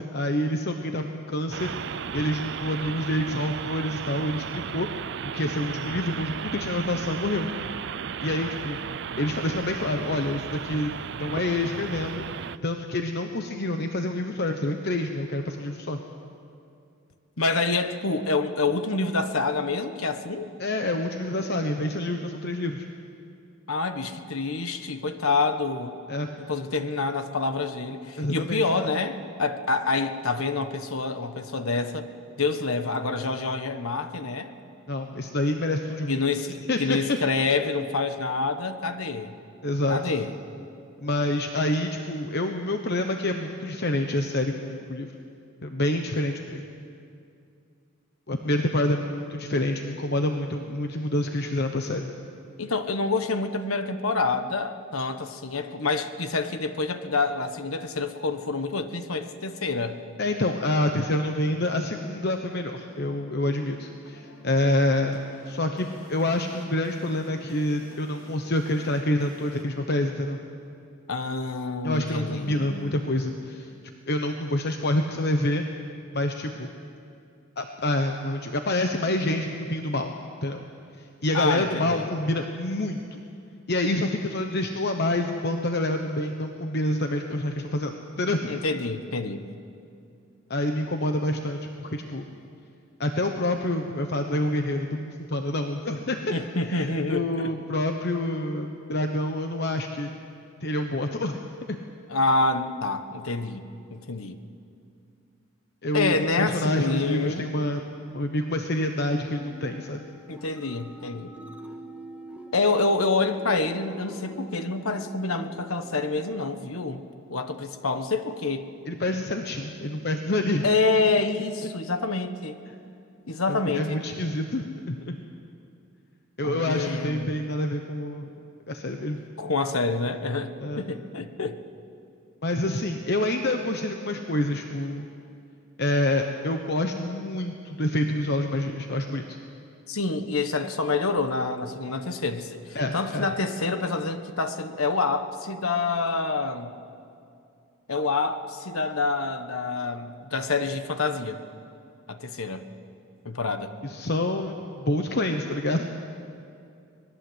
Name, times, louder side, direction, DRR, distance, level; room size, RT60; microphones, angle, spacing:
voice 1, 0.0-1.8 2.1-4.9 5.3-7.5 8.2-8.8 9.2-10.9 11.2-16.0 20.6-22.9 26.1-26.3 28.2-28.6 34.9-36.2 36.7-37.2 39.6-40.1 41.0-45.1 45.6-46.6 48.3-52.1 60.2-70.4 71.8-73.7 74.1-75.6 76.1-76.7 77.6-80.1 80.4-80.6 81.0-83.2 83.7-88.6 90.5-92.3 93.0-100.1 100.6-101.4 101.7-101.8 105.8-107.8 108.1-110.0 118.9-120.7 123.5-125.2 126.4-128.3 128.7-129.2 130.6-130.8 132.4-135.1 135.8-139.4 142.7-143.3 153.8-155.8, left 1 dB, 50° left, 5 dB, 1.1 m, -27 dB
sound 1, 1.5-12.6, right 7 dB, 55° right, 0.5 m, -35 dB
voice 2, 5.7-6.0 17.4-20.5 23.7-26.0 26.4-32.1 32.4-34.5 36.1-36.5 36.8-39.3 39.9-40.3 52.6-60.0 71.1-73.0 81.3-82.0 88.5-89.5 96.3-97.5 102.1-104.4 105.9-107.5 110.3-111.3 112.5-117.0 117.3-118.7 120.6-122.6 123.3-124.0 126.4-127.3 129.4-131.6 139.9-146.7 147.9-151.4 152.1-152.7 153.2-153.7, left 3 dB, 90° left, 9 dB, 1.4 m, -27 dB
sound 2, 62.8-69.6, left 2 dB, 75° left, 3.3 m, -52 dB
sound 3, 109.4-116.4, right 1 dB, 5° right, 1.7 m, -45 dB
25.5 x 20.0 x 8.1 m, 2.5 s
head